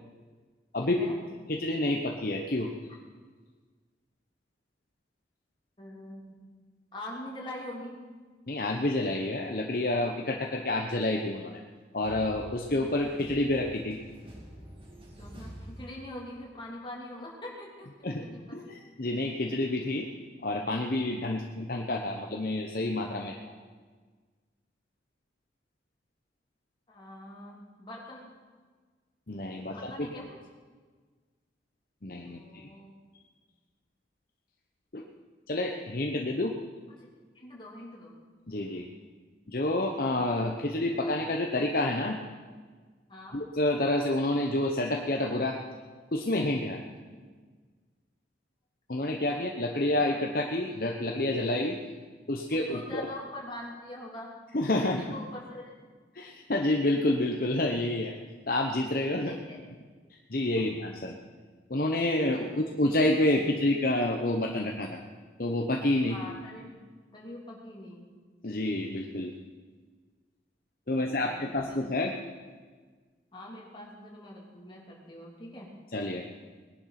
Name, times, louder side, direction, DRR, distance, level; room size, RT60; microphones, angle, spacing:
voice 1, 0.8-1.1 5.8-6.4 6.9-8.0 15.2-18.8 26.9-28.2 29.7-30.2 32.2-32.9 36.9-37.1 37.3-38.2 43.1-43.4 47.1-47.2 49.3-49.5 49.8-50.1 52.5-54.3 54.9-55.7 59.2-59.6 60.5-60.7 62.4-62.6 66.0-66.8 67.1-68.1 70.9-71.8 73.3-75.7, left 1 dB, 25° left, -3 dB, 3.4 m, -44 dB
voice 2, 1.5-2.7 8.5-11.6 11.9-14.0 18.0-18.2 18.5-20.1 20.4-23.5 29.3-30.2 32.0-32.6 34.9-35.0 35.5-36.5 38.5-38.9 39.5-42.2 43.3-45.6 46.1-46.8 48.9-51.8 52.3-53.0 54.5-55.1 56.1-58.1 58.5-59.3 60.3-61.1 61.7-65.0 65.4-66.2 68.4-69.3 70.9-72.1 75.9-76.2, left 1 dB, 50° left, 2 dB, 1.0 m, -28 dB
sound 1, 12.0-16.5, equal, 30° right, 2.6 m, -47 dB
20.5 x 11.0 x 6.0 m, 1.5 s
head